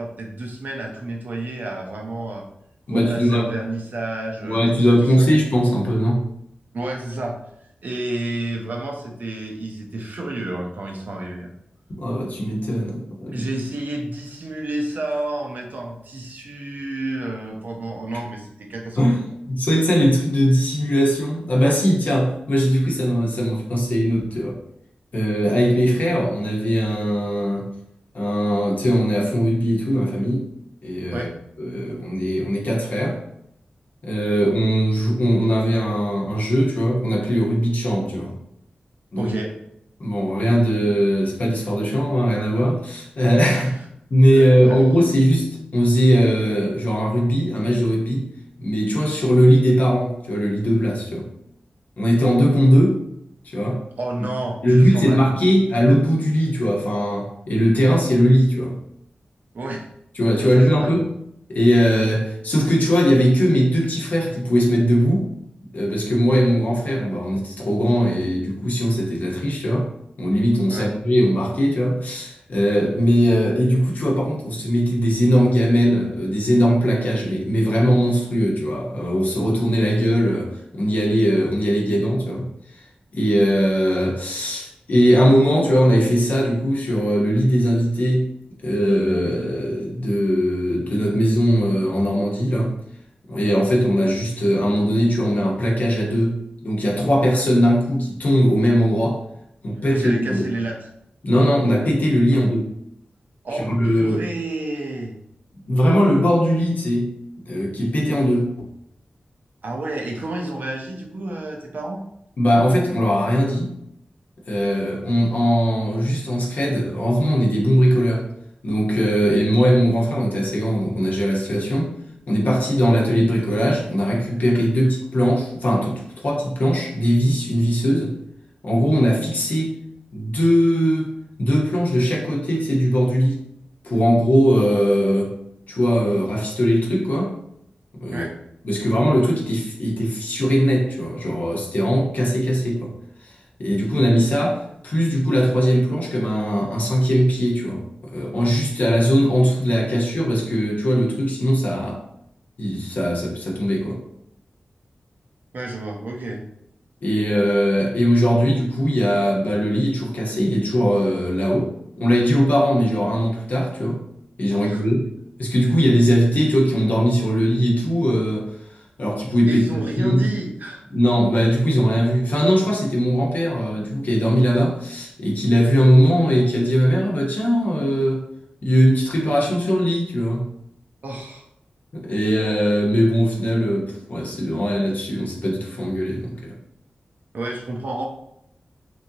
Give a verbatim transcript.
Peut-être deux semaines à tout nettoyer, à vraiment, heu, Ouais, tu repasser le dois vernissage, heu, ouais, tu dois tout ça. poncer, je pense, un peu, non? Ouais, c'est ça et vraiment, c'était ils étaient furieux, hein, quand ils sont arrivés, hein. Ah, tu m'étonnes. J'ai essayé de dissimuler ça en mettant un tissu, heu, pendant non, mais c'était catastrophique, hein. C'est vrai que ça, les trucs de dissimulation. Ah bah si, tiens, moi j'ai du coup ça m'a ça m'a fait penser à une autre, tu vois. Euh, avec mes frères, on avait un, un tu sais, on est à fond rugby et tout dans la famille, et euh, Ouais, euh, on est on est quatre frères. Euh, on joue, on, on avait un, un jeu, tu vois, qu'on appelait le rugby de chambre, tu vois. Donc OK. bon, rien de, c'est pas d'histoire de chambre, hein, rien à voir. Euh, mais euh, en gros, c'est juste, on faisait euh, genre un rugby, un match de rugby, mais tu vois, sur le lit des parents, tu vois, le lit de place, tu vois. On était en deux contre deux, tu vois. Oh non, Le je but, sens c'est de la marquer à l'autre bout du lit, tu vois. Enfin, et le terrain, c'est le lit, tu vois. ouais, Tu vois, tu vois le jeu un peu? Et euh, sauf que tu vois, il y avait que mes deux petits frères qui pouvaient se mettre debout. Euh, parce que moi et mon grand frère, bah, on était trop grands et du coup, sinon c'était de la triche, tu vois. On limite, on ouais. s'appuyait, on marquait, tu vois. Euh, mais euh, et du coup, tu vois, par contre, on se mettait des énormes gamelles, euh, des énormes plaquages, mais, mais vraiment monstrueux, tu vois. Euh, on se retournait la gueule, euh, on y allait, euh, on y allait gaiement, tu vois. Et, euh, et à un moment, tu vois, on avait fait ça du coup sur euh, le lit des invités euh, de, de notre maison euh, en Normandie, là. Et en fait, on a juste, euh, à un moment donné, tu vois, on met un plaquage à deux. Donc il y a trois personnes d'un coup qui tombent au même endroit. On pète Vous le avez lit en cassé deux. les lattes. Non, non, on a pété le lit en deux. Oh Sur le, purée! vraiment le bord du lit, tu sais, euh, qui est pété en deux. Ah ouais, et comment ils ont réagi du coup, heu, tes parents? Bah, en fait, on leur a rien dit. Euh, on, en, juste en scred, heureusement, on est des bons bricoleurs. Donc, euh, et moi et mon grand frère, on était assez grands, donc on a géré la situation. On est parti dans l'atelier de bricolage, on a récupéré deux petites planches, enfin t- t- trois petites planches, des vis, une visseuse. En gros, on a fixé deux, deux planches de chaque côté, tu sais, du bord du lit, pour en gros, euh, tu vois, euh, rafistoler le truc, quoi. Euh, Ouais. Parce que vraiment, le truc était, il était fissuré net, tu vois. Genre, euh, c'était vraiment cassé, cassé, quoi. Et du coup, on a mis ça, plus du coup la troisième planche comme un, un cinquième pied, tu vois. Euh, en juste à la zone en dessous de la cassure, parce que tu vois, le truc, sinon ça, il- ça, ça, ça tombait, quoi. Ouais, je vois, OK. Et, euh, et aujourd'hui, du coup, il y a, bah, le lit est toujours cassé, il est toujours euh, là-haut. On l'a dit aux parents, mais genre un an plus tard, tu vois. Et ils ont rigolé. Parce que du coup, il y a des invités, tu vois, qui ont dormi sur le lit et tout, euh, alors qu'ils pouvaient Et ils péter ont le rien lit. dit! Non, bah du coup ils ont rien vu. Enfin non, je crois que c'était mon grand-père euh, du coup qui avait dormi là-bas et qui l'a vu un moment et qui a dit à ma mère, ah, bah tiens, euh, il y a une petite réparation sur le lit, tu vois. Oh, Et euh, mais bon au final, euh, pff, ouais, c'est vraiment rien là-dessus, on s'est pas du tout fait engueuler donc. euh. ouais, je comprends.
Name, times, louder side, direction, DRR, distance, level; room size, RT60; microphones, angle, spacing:
voice 1, 0.0-2.4 2.9-5.3 6.7-7.4 7.8-11.5 13.3-19.1 31.1-31.3 39.2-39.5 43.6-43.7 44.3-44.8 54.0-55.2 59.5-59.9 60.4-60.9 70.7-70.9 99.9-100.9 103.4-105.1 109.6-112.0 138.1-138.3 155.5-156.5 164.5-164.8 169.5-170.8 181.0-181.4 187.3-188.0, right 2 dB, 70° right, 1 dB, 0.6 m, -30 dB
voice 2, 2.9-3.5 4.4-6.3 11.9-13.5 19.0-19.2 19.5-24.6 25.1-27.7 28.1-30.5 30.8-31.3 31.6-33.2 34.0-38.3 39.1-39.3 40.0-43.8 44.1-48.3 48.6-51.3 52.0-53.0 53.4-53.8 54.6-58.8 60.2-61.1 61.5-65.3 65.7-69.9 70.2-82.5 82.7-82.8 83.1-88.3 88.6-92.8 93.3-99.2 99.6-100.4 101.2-102.7 103.5-104.2 105.7-107.2 107.5-108.7 112.4-113.7 114.5-118.3 118.6-121.9 122.3-128.2 128.6-129.8 130.1-131.1 131.4-133.4 133.8-135.3 135.7-137.4 137.9-138.3 138.6-142.9 143.6-152.0 152.6-154.0 157.0-164.0 164.4-165.1 165.4-168.5 169.0-170.3 170.9-178.3 178.6-180.5 181.9-186.5, equal, 60° left, -1 dB, 0.7 m, -19 dB
3.0 x 2.6 x 2.7 m, 0.77 s
wide cardioid pair, 115°, 3 cm